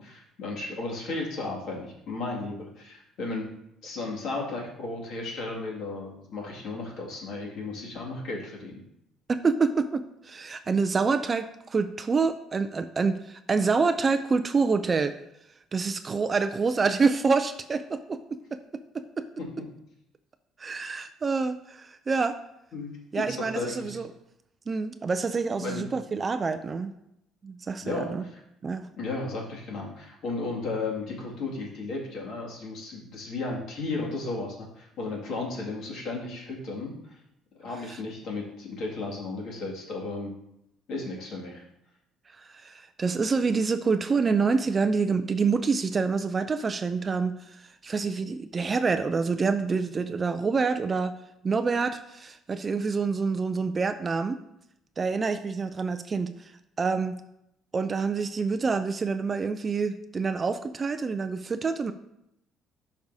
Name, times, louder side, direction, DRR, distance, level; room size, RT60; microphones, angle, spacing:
voice 1, 0.0-3.5 3.8-8.8 19.4-19.5 22.7-24.0 25.6-25.8 27.8-28.4 29.0-36.9 37.6-40.3 40.9-41.6, left 3 dB, 50° left, -2 dB, 2.0 m, -34 dB
voice 2, 9.3-15.2 15.7-18.2 18.5-18.6 18.9-19.2 20.6-22.4 23.1-24.1 24.7-26.9 27.4-28.2 28.6-28.9 37.9-38.0 42.4-51.1 51.4-54.4 55.0-56.5 56.8-57.2 57.7-61.9, right 4 dB, 20° right, 10 dB, 0.3 m, -27 dB
11.5 x 5.3 x 2.7 m, 0.81 s
cardioid pair, 165°, 0 cm